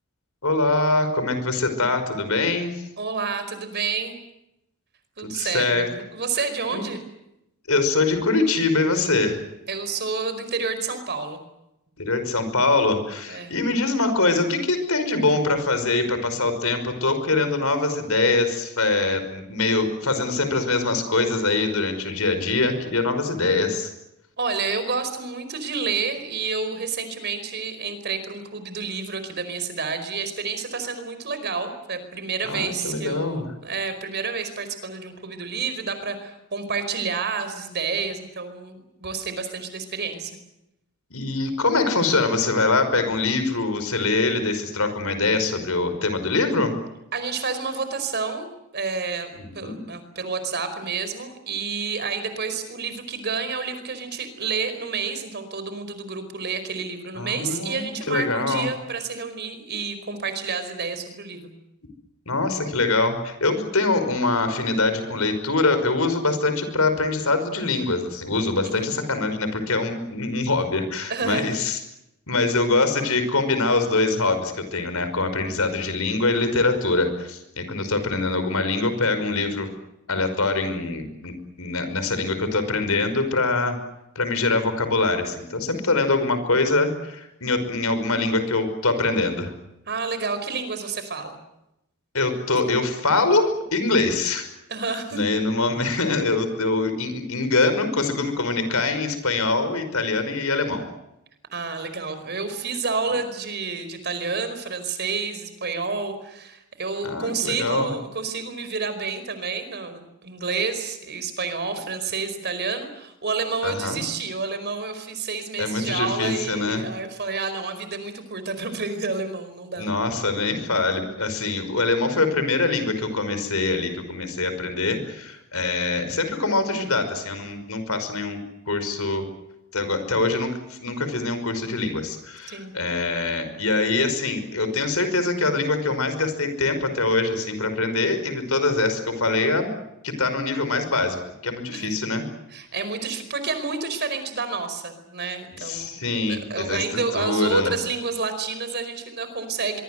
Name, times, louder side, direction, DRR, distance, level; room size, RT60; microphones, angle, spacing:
voice 1, 0.4-2.8 5.2-5.9 6.7-6.8 7.7-9.4 12.0-23.9 32.4-33.5 41.1-46.8 49.4-49.8 57.2-58.7 62.3-71.8 72.3-79.7 80.1-83.8 84.2-89.5 92.1-94.5 95.1-100.9 107.0-107.9 113.6-114.0 115.6-116.8 119.8-128.4 128.7-129.3 129.7-139.7 140.0-142.2 145.6-146.8 147.1-147.7, left 3 dB, 80° left, 9 dB, 5.5 m, -23 dB
voice 2, 3.0-4.2 5.2-7.0 9.7-11.4 13.3-13.5 24.4-40.4 47.1-48.5 48.7-61.5 68.6-68.9 71.1-71.5 89.9-91.4 94.7-95.2 101.5-119.9 120.9-121.1 132.5-132.7 141.7-141.9 142.5-149.8, right 4 dB, 50° right, 10 dB, 4.8 m, -29 dB
24.5 x 23.5 x 7.9 m, 0.85 s
head